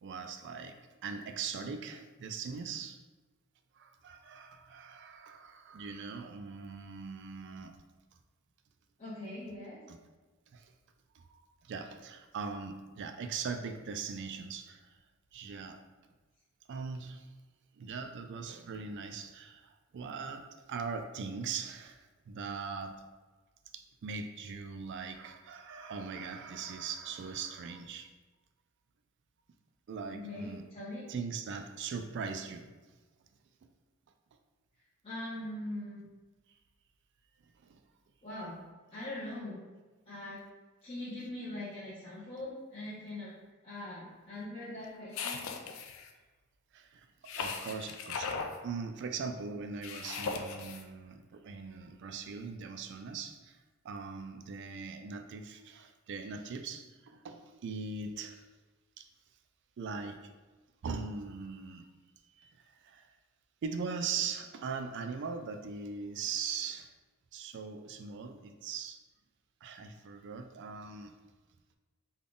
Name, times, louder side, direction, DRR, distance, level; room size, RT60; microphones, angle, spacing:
voice 1, 0.0-3.0 3.8-7.8 9.9-10.0 10.5-10.7 11.1-15.0 15.3-15.8 16.7-17.3 17.7-23.0 23.7-28.1 29.9-30.7 31.1-32.7 37.6-37.8 46.7-47.1 47.4-58.5 59.0-59.1 59.8-60.3 60.8-61.9 62.2-63.1 63.6-66.9 67.3-69.0 69.6-71.1, right 5 dB, 55° right, 6 dB, 0.3 m, -40 dB
voice 2, 9.0-9.8 30.1-31.0 35.0-36.0 38.2-38.6 38.9-39.6 40.1-40.4 40.8-43.3 43.6-45.5, left 1 dB, 25° left, -10 dB, 0.7 m, -42 dB
sound 1, 45.1-46.1 47.3-48.5 49.8-50.8, left 5 dB, 65° left, 0.4 m, -38 dB
3.6 x 2.3 x 3.7 m, 1.3 s
head